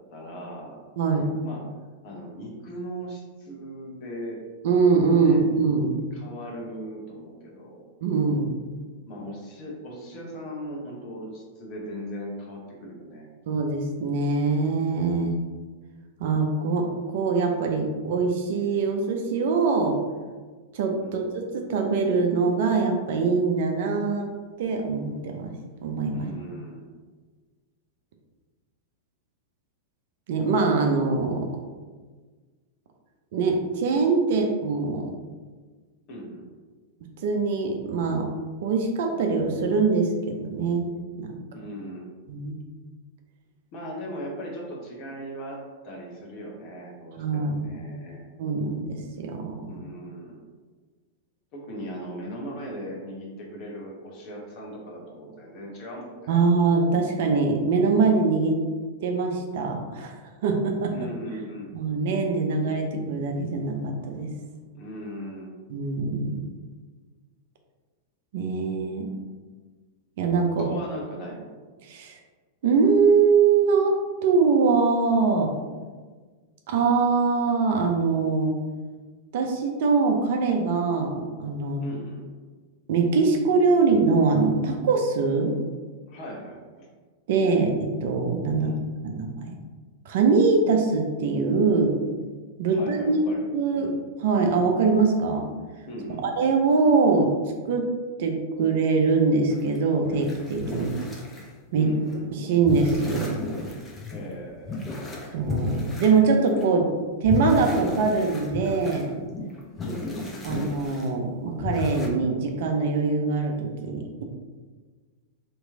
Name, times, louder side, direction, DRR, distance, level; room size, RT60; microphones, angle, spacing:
voice 1, 0.1-0.8 1.4-1.6 2.0-4.4 5.2-5.4 6.1-7.9 9.1-13.3 21.0-21.3 26.1-26.8 34.2-34.5 36.1-36.5 41.5-42.1 43.7-48.2 49.6-50.4 51.5-56.4 60.9-61.7 64.7-65.5 70.5-71.5 81.8-82.2 86.1-86.9 88.6-88.8 92.7-94.0 95.9-96.3 100.7-100.9 101.8-102.3 104.1-104.8 109.8-110.5, equal, 45° left, -2 dB, 1.1 m, -38 dB
voice 2, 1.0-1.3 4.6-5.9 8.0-8.5 13.5-15.3 16.2-20.0 20.7-24.3 24.6-25.5 25.8-26.3 30.3-31.5 33.3-35.1 37.2-38.3 38.6-40.9 41.2-41.3 42.3-42.6 47.2-47.6 48.4-49.8 56.3-58.6 59.0-60.2 60.4-60.9 61.7-64.3 65.7-66.4 68.3-69.1 70.2-70.6 71.8-72.1 72.6-74.0 74.2-75.5 76.7-78.5 79.3-81.8 82.9-85.6 87.3-88.7 89.0-89.5 90.1-91.9 92.6-93.2 93.5-93.9 94.2-95.5 96.2-97.3 97.7-97.9 98.2-100.9 101.7-101.9 102.3-103.4 105.3-106.9 107.2-109.1 110.4-114.2, right 4 dB, 55° right, 3 dB, 0.5 m, -23 dB
sound 1, 99.5-101.5 101.8-106.7 107.2-111.1 111.6-112.1, left 3 dB, 20° left, 0.8 m, -33 dB
3.0 x 3.0 x 3.5 m, 1.4 s
figure-of-eight pair, 95°, 0 cm